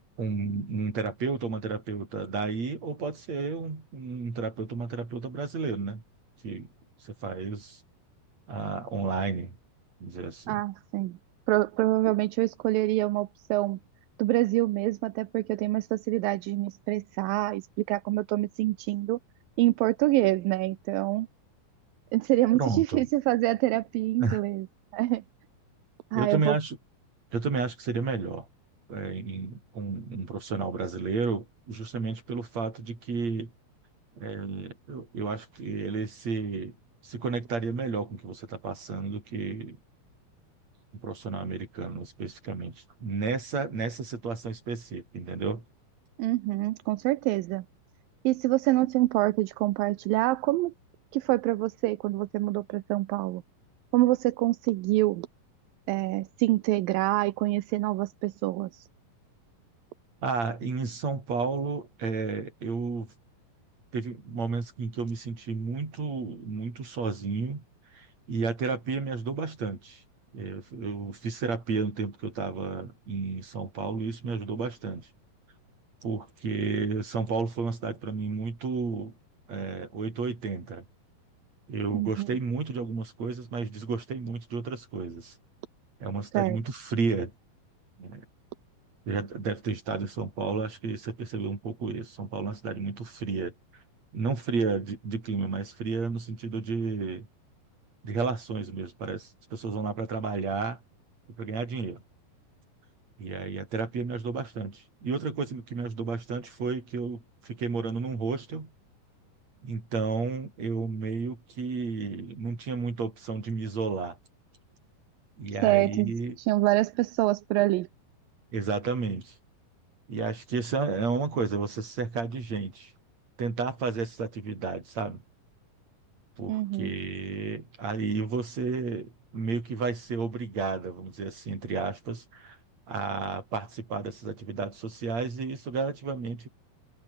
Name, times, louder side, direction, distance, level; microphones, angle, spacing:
voice 1, 0.2-6.0 6.4-6.7 7.0-7.8 8.5-9.6 10.0-10.6 22.5-23.1 24.2-24.4 26.1-26.8 27.3-28.5 28.9-33.5 34.2-36.8 37.0-39.8 41.0-45.6 60.2-63.1 63.9-67.6 67.9-70.0 70.3-75.1 76.0-79.1 79.5-80.8 81.7-85.3 86.0-87.3 88.0-88.2 89.1-93.5 94.1-97.3 98.0-100.8 101.4-102.0 103.2-108.7 109.6-114.2 115.4-116.4 118.5-119.3 120.1-122.9 123.4-125.2 126.4-132.6 132.9-136.5, right 4 dB, 50° right, 6.3 m, -32 dB
voice 2, 10.5-11.2 11.5-13.8 14.2-19.2 19.6-21.3 22.1-24.7 24.9-25.2 26.1-26.6 46.2-47.7 48.2-50.7 51.1-53.4 53.9-55.3 55.9-58.9 81.9-82.3 86.3-86.6 115.6-117.9 126.5-126.9, right 18 dB, 80° right, 2.5 m, -26 dB
omnidirectional pair, 4.1 m